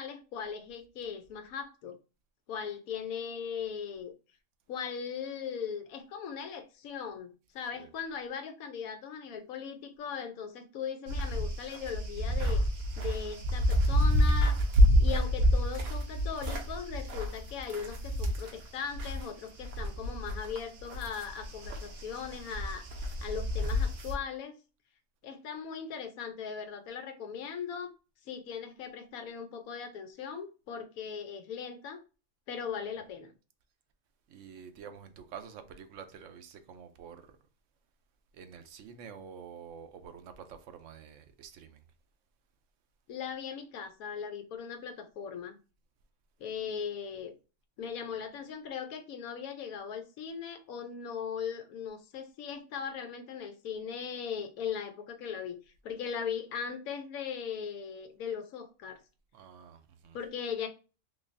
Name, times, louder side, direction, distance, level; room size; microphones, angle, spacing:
voice 1, 0.0-2.0 2.5-4.1 4.7-12.6 13.0-14.6 15.0-24.6 25.2-27.9 28.3-32.0 32.5-33.3 43.1-45.6 46.4-47.3 47.8-55.6 55.8-59.0 60.1-60.7, left 7 dB, 80° left, 1.1 m, -39 dB
sound 1, 11.1-19.2 19.6-24.1, equal, 85° right, 1.3 m, -28 dB
voice 2, 34.3-37.2 38.3-41.8 59.3-60.2, right 7 dB, 70° right, 0.9 m, -48 dB
3.9 x 3.1 x 2.5 m
omnidirectional pair, 1.5 m